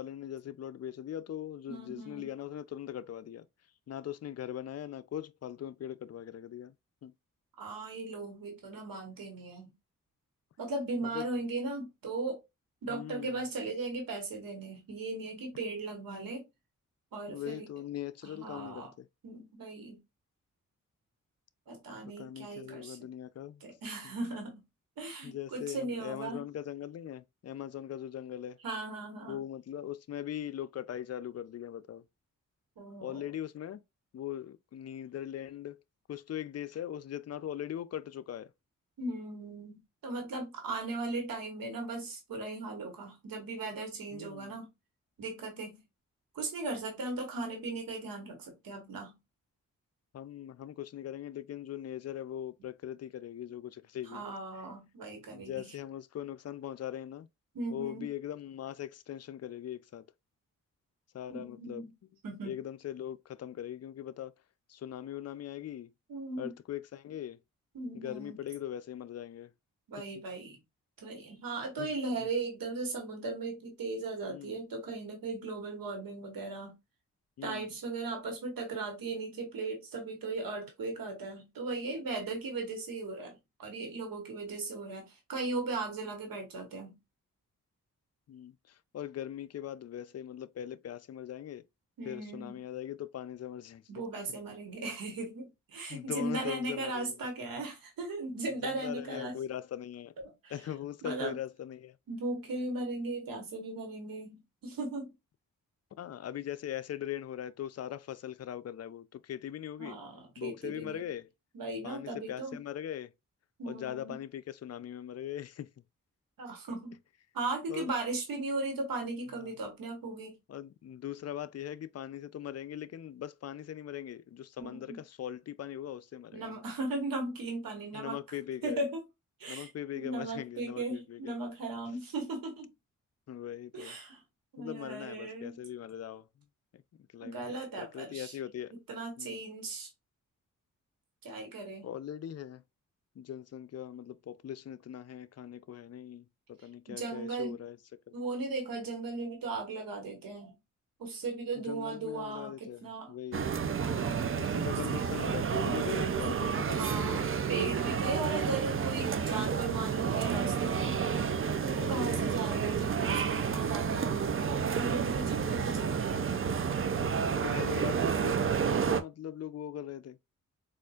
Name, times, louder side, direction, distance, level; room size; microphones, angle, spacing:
voice 1, 0.0-3.4 3.9-6.7 7.0-7.1 11.0-11.2 12.9-13.5 17.3-19.1 22.2-23.6 24.0-24.1 25.2-28.6 29.3-32.0 33.0-33.8 34.1-35.8 36.1-38.5 44.1-44.5 50.1-54.2 55.3-57.3 57.7-60.0 61.1-61.9 62.4-64.3 64.7-65.9 66.4-67.4 67.9-69.5 71.8-71.9 72.2-72.3 74.3-74.6 77.4-77.7 88.3-91.6 92.0-93.8 95.9-97.2 98.6-100.1 100.5-102.0 106.0-110.0 110.4-111.3 111.8-113.1 113.7-115.7 117.7-117.9 119.4-119.5 120.5-126.6 127.9-128.8 129.5-131.4 133.3-134.0 134.6-136.3 136.7-136.8 137.1-138.7 139.2-139.4 141.8-142.6 143.2-147.8 151.7-153.5 154.4-157.4 161.6-162.2 164.3-164.7 167.3-170.2, left 11 dB, 50° left, 0.4 m, -40 dB
voice 2, 1.7-2.3 7.6-9.7 10.6-12.4 12.8-16.4 17.1-17.7 18.2-18.9 19.2-20.0 21.7-23.1 23.6-24.6 25.0-26.4 28.6-29.4 32.8-33.3 39.0-44.7 45.2-45.8 46.3-49.1 54.1-55.7 57.5-58.1 61.3-61.9 62.2-62.6 66.1-66.5 67.7-68.4 69.9-70.6 71.0-76.7 77.4-87.0 92.0-92.6 93.9-99.4 100.4-100.6 101.0-101.4 102.1-105.1 109.8-111.0 111.5-112.6 113.6-114.2 116.4-116.9 117.3-120.4 124.6-125.0 126.3-128.2 128.6-129.0 129.4-132.7 133.7-134.2 134.5-135.6 137.2-138.4 138.9-139.9 141.2-141.9 146.9-147.6 148.1-150.5 151.0-153.1 153.8-154.4 154.9-155.3 156.7-161.0 161.6-166.5, right 3 dB, 85° right, 1.3 m, -37 dB
sound 1, 153.3-169.0, right 7 dB, 40° right, 0.5 m, -30 dB
4.2 x 2.5 x 2.4 m
cardioid pair, 50°, 34 cm